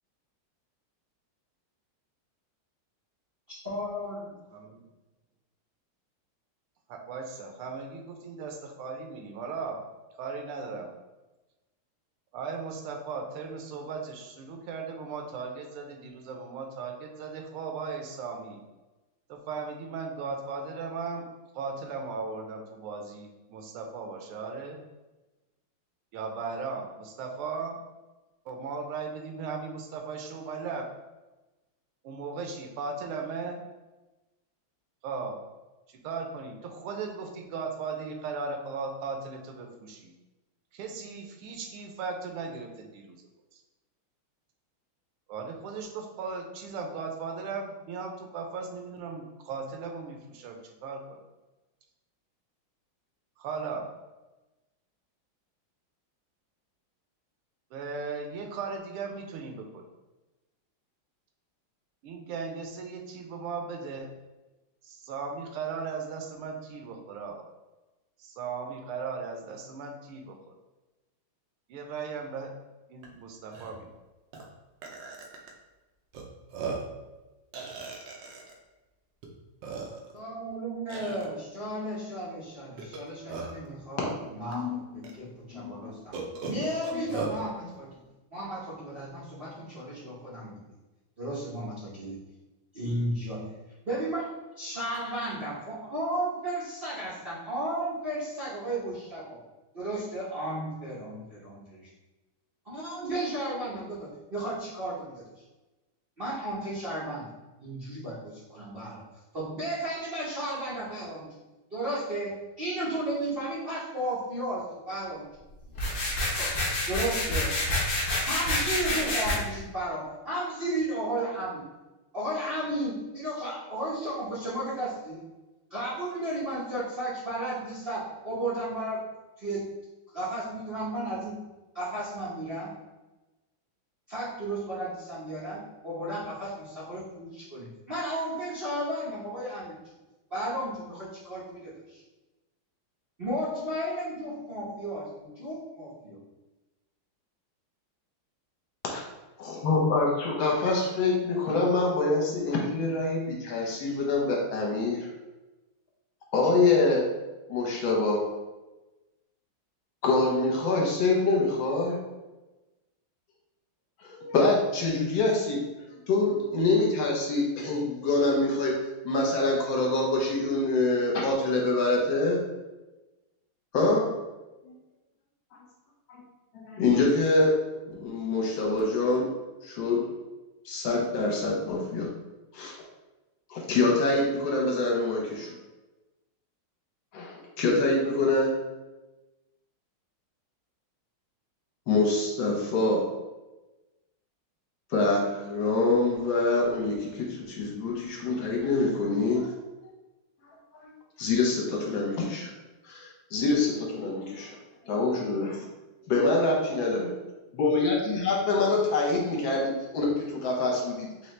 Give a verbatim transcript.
چهار همگی ه- وایسا همگی گفتین دست خالی میریم. حالا کاری ندارم. آقای مصطفی ترم صحبتش شروع کرده به ما تارگت زده، دیروزم به ما تارگت زده. خب آقای سامی تو فهمیدی من گادفادرم، هم قاتلم آوردم تو بازی، مصطفی باشه آره یا برام مصطفی. خب ما رای بدیم به همین مصطفی شو ملق. اون موقع چی قاتلمه؟ خب چیکار کنیم؟ تو خودت گفتی گادفادری قرار قاتل تو بفروشی. کسی هیچ کی فکتو نگرفته دیروز باز. آره خودش گفت قا... چیزم گادفادرم میام تو قفس نمیدونم قاتلم رو میفروشم چیکار کنم. حالا یه کار دیگه هم میتونیم بکنیم. این گنگستر یه تیر به ما بده. سامی قرار از دست من تیر بخوره آقا. سامی قرار از دست من تیر بخوره. یه رأی هم به این مصطفی میده. چالش چالش چالش چالش چالش کسی نمیخواد. محمود بگه پوچم بالاستم نمیدونم. محمد فاکی محمد فاکی بعد از من صحبت کن، چالش به خودم بده. درسته محمد فاکی؟ اینجا ببین من شهروندم، خب آنفر سگ هستم، آنفر سگ آقای مشتبا. درسته؟ آنفر آنفر آنفر آنفر شهروندم. دادا میخواد چیکار کنی داداش؟ من آنفر شهروندم، اینجوری باید بازی کنم بهرام تا بفهمی من شهروندم. بهرام جون درسته؟ اینو تو نمیفهمی پس مافیا هستی بهرام جون. درسته؟ هم زیر تو خواهم کشید بهرام، هم زیر این آقای امین. آقای امین اینو ق... آقای شما پشت ما که دستی قبول داری من زیاد فک بلد نیستم آوردم برات توی قفس، میدونم من از این قفس من میرم فکت درست بلد نیستم بیارم آوردن قفس مصطفی رو پوچ کنید. من آنفر شهروندم آقای امیر جون. برام جون میخواد چیکار کنی داداش؟ مطمئنم جفت مافیا هستیم، جفت مافیا. خب از تو قفس فکر میکنم من بایستی امروز یه رأی بی تاثیر بدم به امیر. آقای مشتبا گان میخوای سیف نمیخوای؟ بعد چجوری هستی تو نمیترسی گانم میخوای مثلا کاراگاه باشی اون اه، قاتله ببرته ها؟ اینجا که مشتبا جان شد صد درصد مافیا. کیا تایید میکنن بزنن رو مایکشون؟ کیا تایید میکنن؟ مصطفی، بهرام و اون یکی که تو چیز بود. هیچکدوم تایید نمیکنید؟ زیر ستاتونم میکشم، زیر ستاتونم میکشم. تمام شده و رفت. به من ربطی نداره. باید این حرف منو تایید میکردید اونایی که تو قفس بودید.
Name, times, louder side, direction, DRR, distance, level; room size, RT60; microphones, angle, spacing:
voice 1, 3.6-4.4 80.1-88.0 88.3-90.6 91.2-92.2 92.7-93.5 93.8-94.3 94.6-99.4 99.7-101.8 102.6-105.2 106.2-107.2 107.6-109.0 109.3-111.2 111.7-115.3 116.4-116.5 116.9-117.6 118.3-121.6 122.1-125.2 125.7-129.0 129.4-129.7 130.1-131.4 131.7-132.7 134.1-139.8 140.3-142.0 143.2-146.2, right 1 dB, 50° right, -10 dB, 0.6 m, -34 dB
voice 2, 6.9-9.8 10.2-10.9 12.3-18.6 19.3-21.2 21.5-24.8 26.1-27.8 28.5-30.8 32.0-33.6 35.0-35.4 36.0-40.1 40.7-43.2 45.3-50.6 50.8-51.2 53.4-53.8 57.7-59.8 62.0-64.1 64.8-67.4 68.2-70.3 71.7-72.5 72.9-73.9, right 5 dB, 90° right, 3 dB, 1.5 m, -37 dB
Burping eructation, 73.0-73.1 73.5-73.7 74.3-74.4 74.8-75.5 76.1-76.2 76.5-77.0 77.5-78.5 79.2-79.3 79.6-80.2 80.9-81.3 82.8-83.7 84.5-84.6 85.0-85.1 86.1-87.4, right 4 dB, 70° right, 1.2 m, -37 dB
voice 3, 85.5-85.9 86.9-87.0 148.9-149.0 149.4-155.1 156.3-157.1 157.5-158.2 160.0-162.0 164.0-165.6 166.1-168.7 169.0-172.4 173.7-174.1 174.7-174.8 176.5-177.6 177.9-179.3 179.6-180.1 180.6-182.1 182.5-182.8 183.5-185.5 187.1-188.5 191.9-193.0 194.9-199.5 201.2-202.5 202.8-204.6 204.9-205.6 206.1-207.1 207.6-211.1, left 3 dB, 70° left, -1 dB, 1.5 m, -25 dB
sound 1, 115.7-119.4, left 1 dB, 55° left, 0.9 m, -28 dB
4.4 x 2.7 x 3.2 m, 1.1 s
omnidirectional pair, 2.3 m